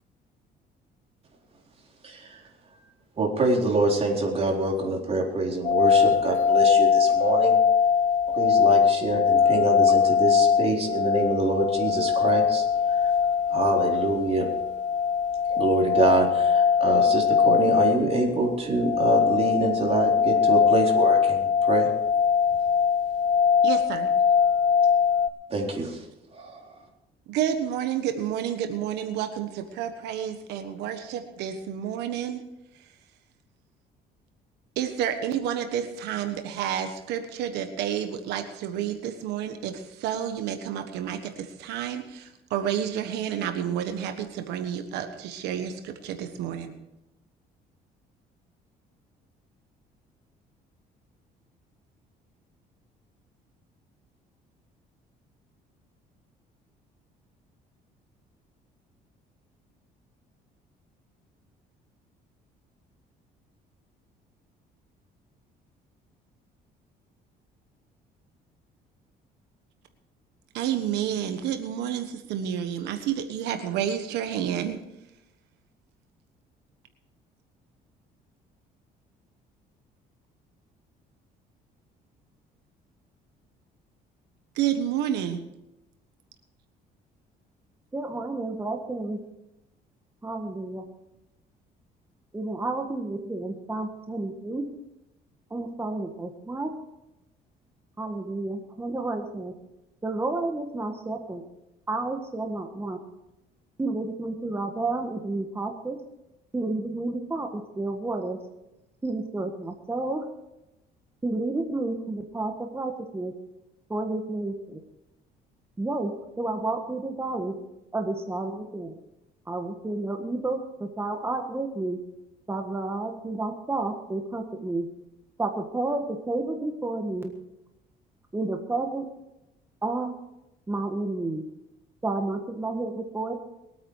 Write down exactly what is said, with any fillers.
Well, praise the Lord, saints of God. Welcome to prayer, praise, and worship. God bless you this morning. Please like, share, and ping others into this space in the name of the Lord Jesus Christ. Hallelujah. Glory to God. Uh, Sister Courtney, are you able to uh, lead until I get to a place where I can pray? Yes, sir. Thank you. Good morning, good morning, good morning. Welcome to prayer, praise, and worship this morning. Is there anyone at this time that has scripture that they would like to read this morning? If so, you may come up your mic at this time or raise your hand, and I'll be more than happy to bring you up to share your scripture this morning. Amen. Good morning, Sister Miriam. I see that you have raised your hand. Good morning. Good morning, blessings. Hallelujah. Even I will be with you in Psalm twenty-three, and starting at verse one. Hallelujah. And the word says, "The Lord is my shepherd, I shall not want. He leadeth me through our valley and green pastures. He leadeth me beside the still waters. He restores my soul. He leadeth me in the path of righteousness for his name's sake. Yea, though I walk through the valley of the shadow of death, I will fear no evil, for thou art with me. Thy rod and thy staff, they comfort me. Thou preparest the table before me in the presence of my enemies. Thou anointest my head with oil,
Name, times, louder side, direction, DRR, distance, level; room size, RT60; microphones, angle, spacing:
voice 1, 3.2-7.6 8.3-12.6 13.5-14.5 15.5-21.9 25.5-26.0 26.4-26.6, right 3 dB, 35° right, 0 dB, 4.0 m, -25 dB
sound 1, 5.6-25.3, left 7 dB, 45° left, 1.1 m, -21 dB
voice 2, 23.6-24.1 27.3-32.4 34.8-46.7 70.5-74.8 84.5-85.4, right 9 dB, 90° right, 7 dB, 1.4 m, -30 dB
voice 3, 87.9-89.2 90.2-90.8 92.3-94.6 95.5-96.7 98.0-99.5 100.0-101.4 101.9-103.0 103.8-106.0 106.5-108.4 109.0-110.2 111.2-113.3 113.9-114.8 115.8-117.5 117.9-118.9 119.5-122.0 122.5-124.9 125.4-127.3 128.3-129.0 129.8-130.1 130.7-131.4 132.0-133.3, right 2 dB, 15° right, 3 dB, 1.6 m, -30 dB
22.5 x 8.9 x 4.8 m, 0.92 s
cardioid pair, 110°, 17 cm